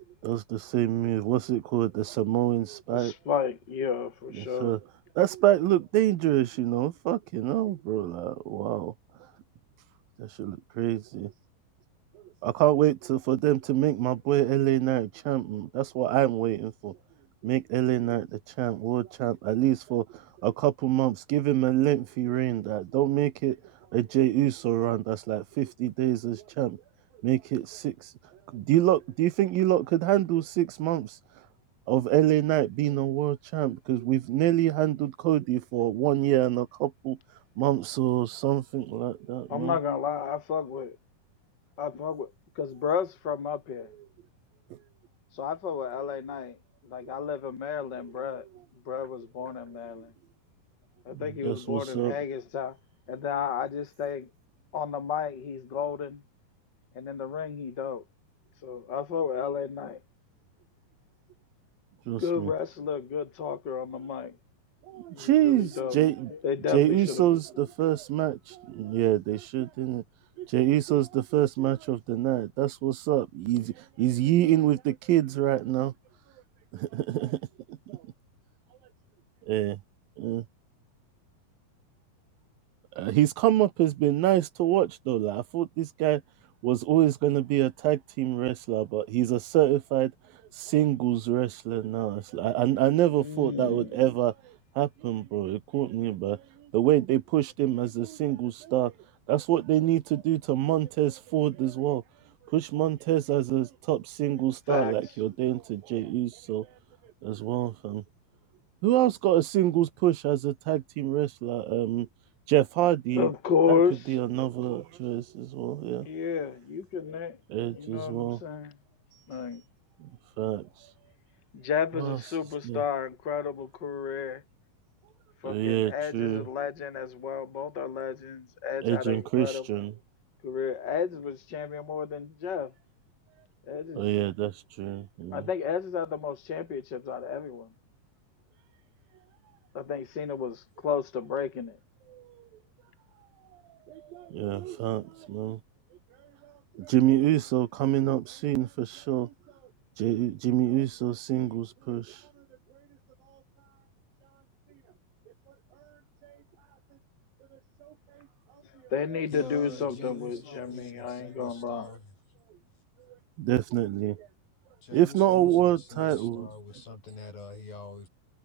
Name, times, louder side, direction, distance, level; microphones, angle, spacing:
voice 1, 0.2-3.1 4.3-4.8 5.2-8.9 10.2-11.3 12.4-17.0 17.4-20.1 20.4-23.6 23.9-26.8 27.2-28.1 28.5-31.2 31.9-37.2 37.6-39.8 44.0-44.1 48.3-48.4 49.4-49.5 50.0-50.1 51.1-52.2 62.1-62.5 64.9-66.3 66.7-70.0 70.4-75.9 76.7-77.4 77.7-78.0 79.5-79.8 80.2-80.4 83.0-86.2 86.6-90.1 90.6-94.3 94.8-96.4 96.7-98.9 99.3-102.0 102.5-106.7 107.2-108.0 108.8-112.1 112.5-113.3 113.7-113.8 114.1-116.1 117.5-118.4 120.0-120.1 120.4-120.6 121.9-122.3 122.6-122.9 125.4-126.5 128.8-129.9 134.0-135.5 142.1-142.2 143.9-145.6 146.8-149.3 150.0-152.2 157.8-157.9 159.1-159.2 163.4-164.3 164.9-166.5, right 14 dB, 75° right, 2.8 m, -26 dB
voice 2, 2.9-4.8 39.5-41.0 41.8-43.9 45.3-46.6 46.8-48.4 48.9-50.1 51.0-52.8 53.1-54.3 54.7-56.2 56.9-58.0 58.6-60.0 62.1-64.4 65.1-66.0 66.3-67.4 93.2-94.0 104.7-105.0 113.1-114.2 116.0-117.4 117.7-118.7 119.3-119.6 121.5-124.4 125.4-129.7 130.4-132.7 133.7-134.1 135.3-137.7 139.7-141.8 158.9-161.9, left 7 dB, 30° left, 2.8 m, -31 dB
voice 3, 159.3-162.1 164.8-168.1, left 4 dB, 75° left, 9.9 m, -44 dB
omnidirectional pair, 4.1 m